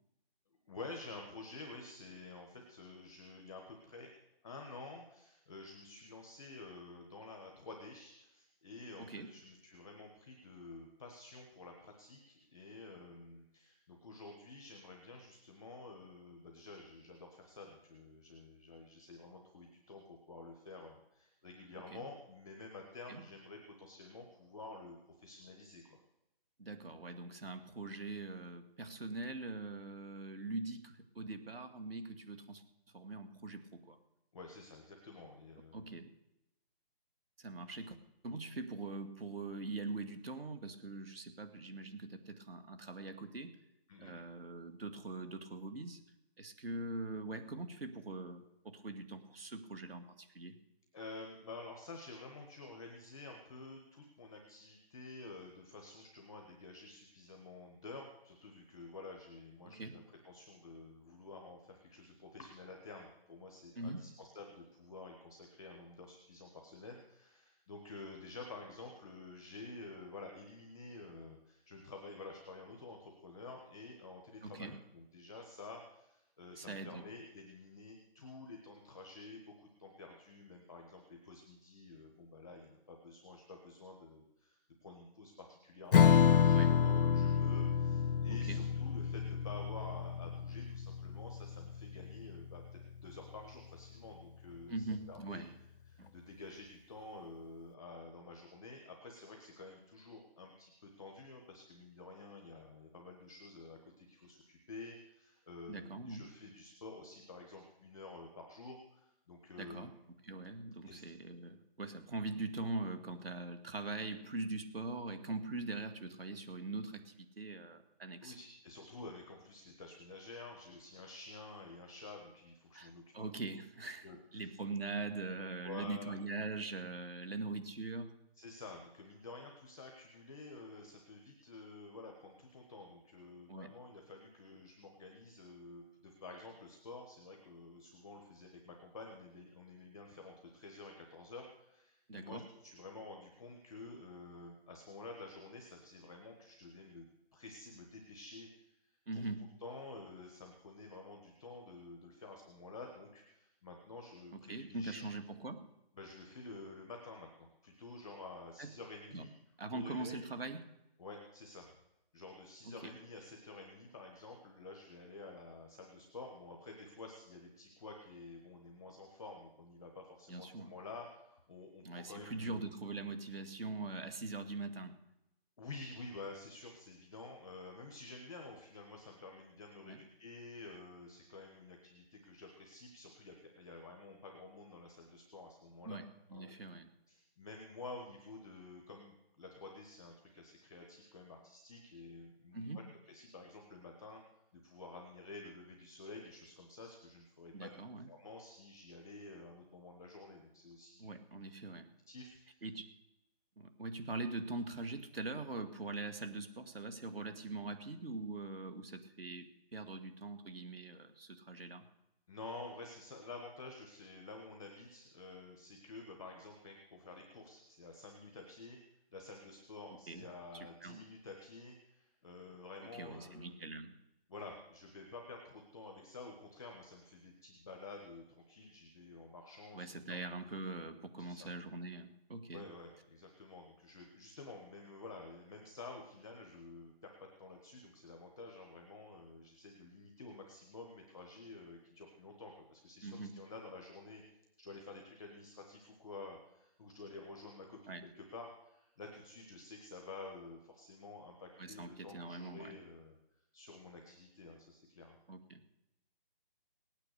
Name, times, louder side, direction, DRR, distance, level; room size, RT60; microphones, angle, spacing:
voice 1, 0.7-4.1 4.4-26.0 34.3-35.8 43.9-44.2 50.9-92.6 93.0-95.4 95.9-109.9 110.8-111.1 118.2-123.0 124.0-124.5 125.6-126.1 128.4-149.3 149.6-155.1 155.9-159.3 159.7-160.2 161.0-161.7 162.1-172.7 175.6-186.0 186.3-186.5 187.1-194.2 194.6-197.7 198.1-201.1 202.1-202.6 212.3-218.8 219.1-223.5 224.3-230.5 231.2-231.5 232.5-237.1 237.4-244.2 244.6-253.2 253.5-255.2, left 3 dB, 5° left, 2 dB, 0.6 m, -50 dB
voice 2, 9.0-9.3 21.9-22.1 23.1-23.2 26.6-32.6 32.9-34.0 35.7-36.1 37.4-38.0 38.2-43.6 44.0-46.0 46.4-50.6 59.6-59.9 63.8-64.1 74.4-74.8 76.6-77.1 86.5-86.7 88.3-88.7 94.7-95.6 96.0-96.1 105.7-106.3 109.6-109.9 110.2-118.4 122.7-128.2 133.5-133.7 142.1-142.4 149.1-149.6 154.3-155.7 158.6-158.7 159.1-159.3 159.6-160.8 162.6-162.7 170.3-170.7 171.8-175.0 179.9-180.0 185.8-186.9 192.5-192.8 197.5-198.1 201.0-201.9 202.6-202.9 203.6-211.8 220.1-220.3 220.5-221.1 222.9-223.9 229.7-232.7 243.0-243.4 247.9-248.1 251.6-252.8 255.3-255.7, right 3 dB, 70° right, 7 dB, 2.4 m, -42 dB
Strum, 85.9-92.8, left 7 dB, 60° left, 0.4 m, -29 dB
18.0 x 9.2 x 6.7 m, 0.86 s
hypercardioid pair, 170°, 31 cm